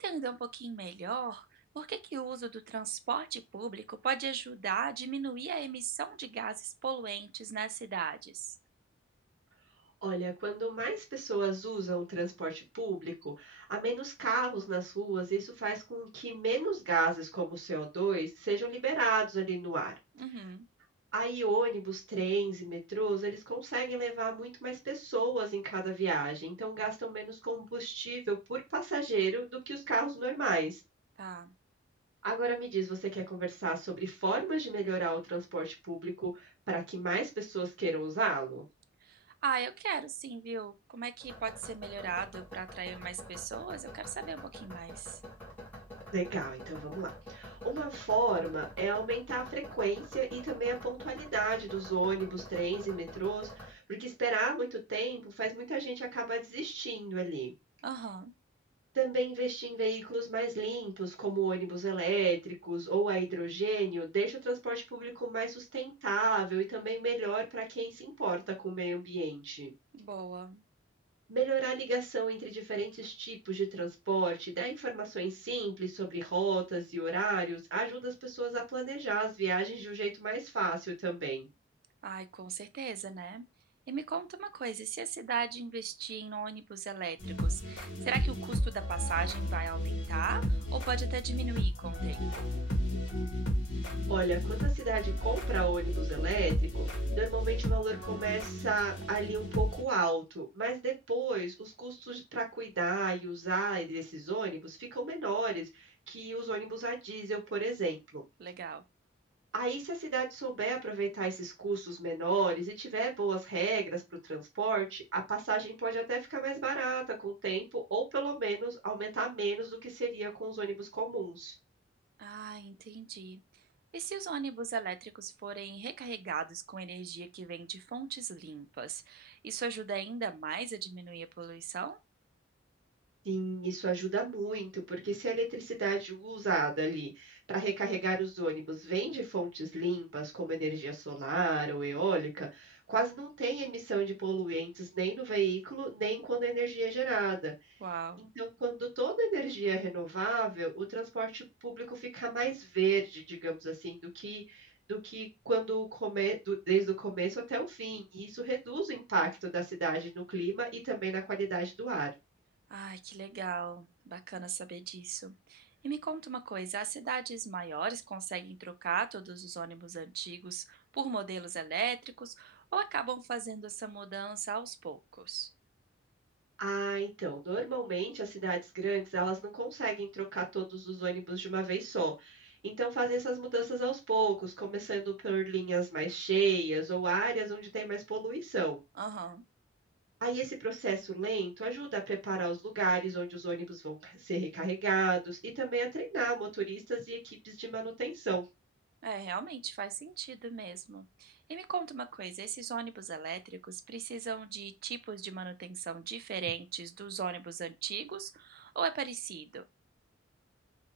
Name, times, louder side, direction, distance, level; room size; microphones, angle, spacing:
voice 1, 0.0-1.5 1.7-8.5 20.2-20.6 31.2-31.5 39.0-45.2 57.8-58.3 69.9-70.6 82.0-83.4 83.9-92.4 108.4-108.8 122.2-123.4 123.9-132.0 147.8-148.3 162.7-175.5 189.0-189.4 199.0-209.6, right 6 dB, 50° right, 0.3 m, -37 dB
voice 2, 10.0-19.9 21.1-30.8 32.2-38.6 46.1-57.5 58.9-69.7 71.3-81.5 94.1-96.9 97.2-108.2 109.5-121.5 133.2-147.5 148.2-162.1 176.6-188.8 190.2-198.4, right 4 dB, 80° right, 0.7 m, -33 dB
sound 1, 41.2-53.7, left 1 dB, 10° left, 0.9 m, -48 dB
sound 2, 87.2-99.8, equal, 85° left, 0.9 m, -33 dB
2.5 x 2.3 x 2.8 m
head